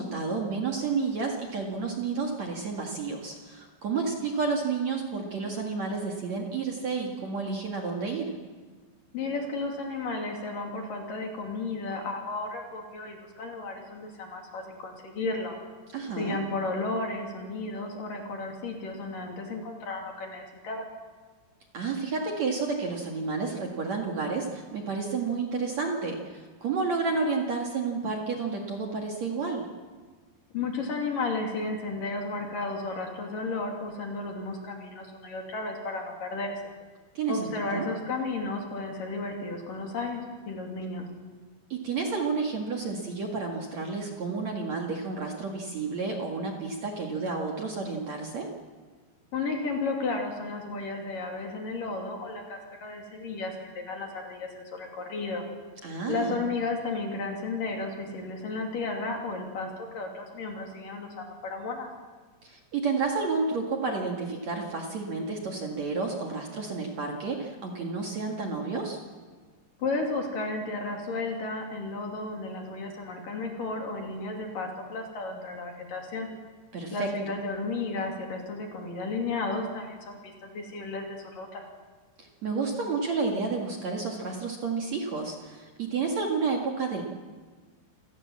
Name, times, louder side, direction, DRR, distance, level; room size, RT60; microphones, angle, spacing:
voice 1, 0.0-8.4 15.9-16.4 21.7-29.7 37.1-37.9 41.7-48.5 55.8-56.4 62.4-69.0 76.7-77.1 82.2-87.0, right 4 dB, 50° right, 1 dB, 2.6 m, -31 dB
voice 2, 9.1-15.6 16.2-20.9 30.5-36.7 37.3-41.1 49.3-55.4 56.1-61.9 69.8-76.3 76.9-81.6, left 3 dB, 55° left, 2 dB, 4.0 m, -33 dB
28.0 x 18.0 x 7.5 m, 1.5 s
omnidirectional pair, 5.1 m